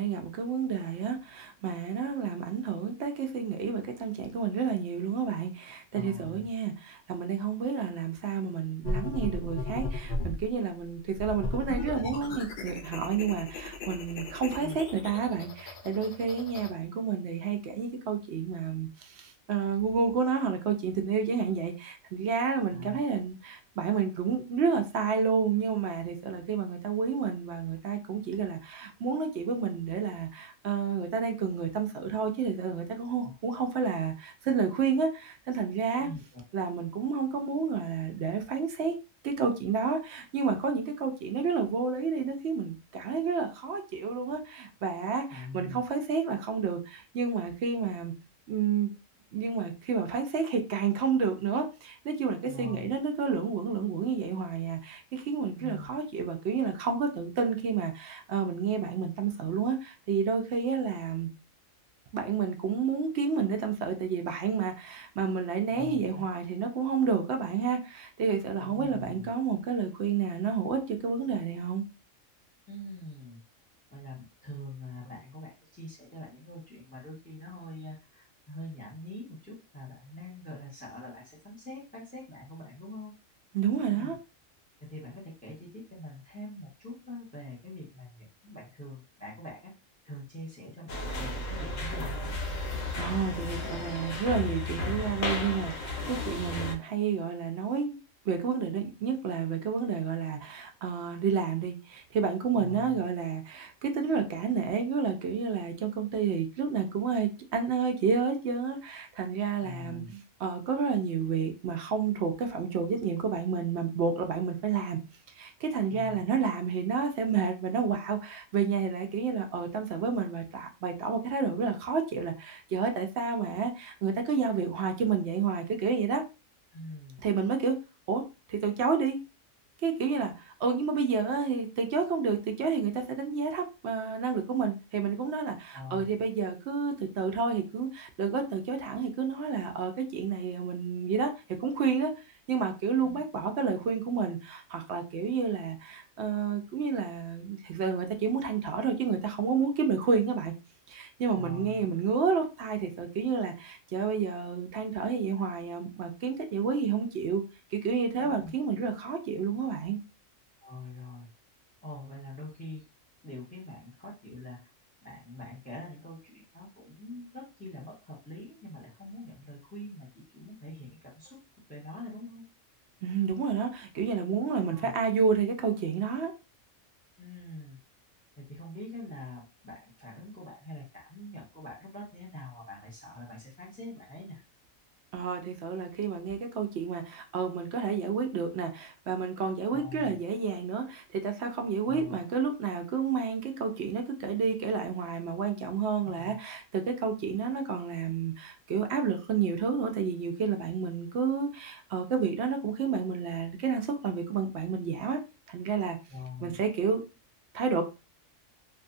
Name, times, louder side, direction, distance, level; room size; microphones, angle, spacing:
voice 1, 0.0-36.1 36.5-38.9 39.2-48.1 48.5-48.9 49.3-61.3 62.1-71.8 83.5-84.2 93.0-98.0 98.3-115.0 115.4-126.2 127.2-127.8 128.1-129.2 129.8-150.5 150.9-157.4 157.7-160.0 173.0-176.3 185.1-205.2 205.5-206.0 206.4-207.0 207.5-207.8, right 6 dB, 65° right, 0.8 m, -30 dB
voice 2, 5.9-6.5 14.6-14.8 22.7-23.0 33.2-33.4 36.0-36.4 45.3-45.8 52.4-52.9 55.6-55.9 65.7-66.3 68.6-69.3 72.7-73.4 73.9-83.1 83.9-84.1 84.8-89.7 90.0-92.2 102.5-103.0 109.6-110.1 115.9-116.2 126.7-127.2 135.7-136.1 143.0-143.5 151.3-151.9 158.2-158.5 160.6-161.3 161.8-162.8 163.2-164.7 165.0-170.1 170.3-171.4 171.7-172.4 174.6-174.9 177.2-177.8 178.4-184.4 189.7-190.2 191.9-192.2 196.0-196.4 206.1-206.6, left 2 dB, 5° left, 0.8 m, -44 dB
sound 1, 8.8-10.4 11.1-16.7, left 2 dB, 65° left, 0.5 m, -36 dB
sound 2, 90.9-96.8, left 2 dB, 85° left, 1.1 m, -34 dB
2.7 x 2.3 x 2.5 m
omnidirectional pair, 1.3 m